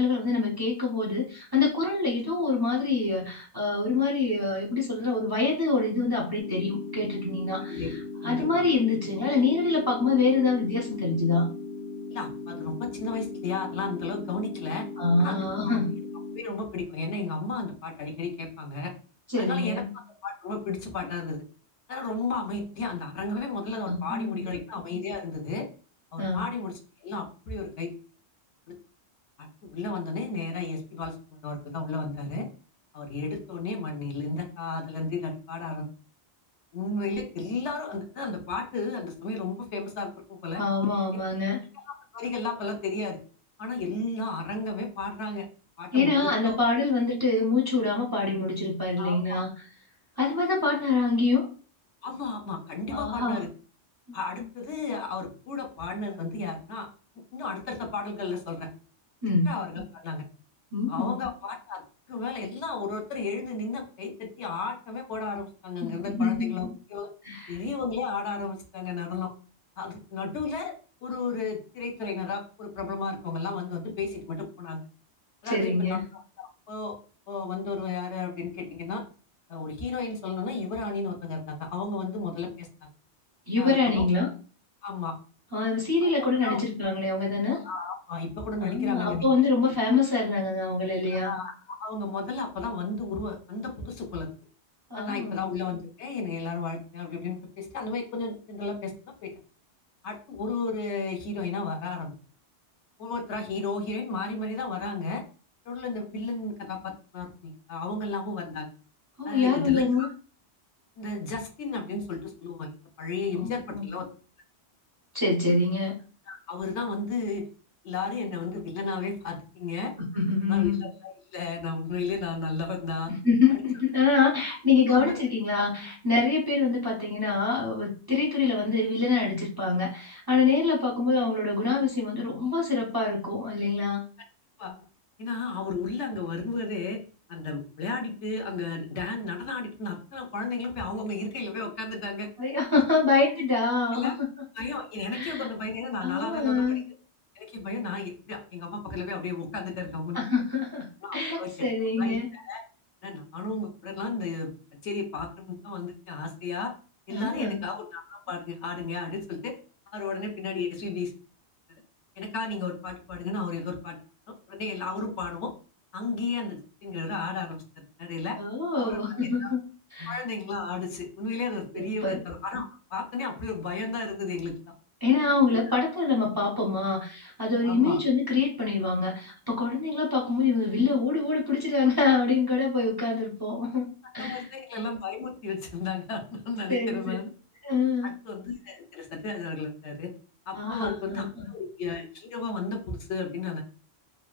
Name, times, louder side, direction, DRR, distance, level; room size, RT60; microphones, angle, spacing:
voice 1, 0.0-7.8 8.2-11.5 15.0-16.0 19.3-19.9 23.9-24.5 26.2-26.4 40.5-41.6 45.9-49.5 50.2-51.5 52.9-53.4 54.1-54.2 59.2-59.5 60.7-61.2 65.8-66.5 67.2-67.6 75.4-76.0 83.5-84.3 85.5-87.6 88.6-91.4 94.9-95.5 109.2-110.1 113.3-114.0 115.1-115.9 120.0-120.8 123.1-134.0 142.4-144.3 145.1-145.5 146.0-146.8 150.1-150.9 151.1-152.3 157.1-157.6 168.3-170.1 171.7-172.2 175.0-184.4 186.7-187.1 187.6-188.1 190.5-191.5, left 4 dB, 30° right, -2 dB, 0.5 m, -25 dB
sound 1, 6.4-16.4, left 3 dB, 55° left, 0.7 m, -38 dB
voice 2, 8.2-8.6 12.1-14.9 15.2-15.5 16.3-18.9 19.4-19.8 20.2-21.4 21.9-25.7 26.1-27.9 28.7-28.8 29.4-32.5 32.9-35.9 36.7-40.6 42.1-43.2 43.6-45.5 45.8-46.6 49.0-49.4 52.0-53.5 54.1-56.9 57.2-58.7 59.4-60.3 60.9-67.1 67.5-69.3 69.8-70.7 71.0-74.8 75.4-76.0 76.7-77.0 77.3-79.0 79.5-82.9 83.6-84.1 84.8-85.2 86.0-86.1 86.4-86.6 87.6-89.3 91.1-94.3 95.0-99.4 100.0-102.1 103.0-105.2 105.7-108.7 109.2-110.1 111.0-114.1 116.3-117.5 117.8-119.9 120.5-123.1 124.5-124.6 124.8-125.2 134.6-134.8 135.2-137.0 137.3-142.3 143.2-143.3 143.9-144.2 144.5-146.8 147.4-150.2 151.0-152.6 153.0-154.5 154.8-156.7 157.1-159.6 159.9-161.1 162.2-164.0 164.3-165.5 165.9-168.4 168.8-169.0 169.4-169.5 170.1-172.6 172.9-174.7 175.5-175.6 177.6-178.0 184.1-187.3 188.0-190.1 190.5-193.6, left 4 dB, 90° left, 3 dB, 1.0 m, -33 dB
3.3 x 2.0 x 2.3 m, 0.38 s
omnidirectional pair, 1.2 m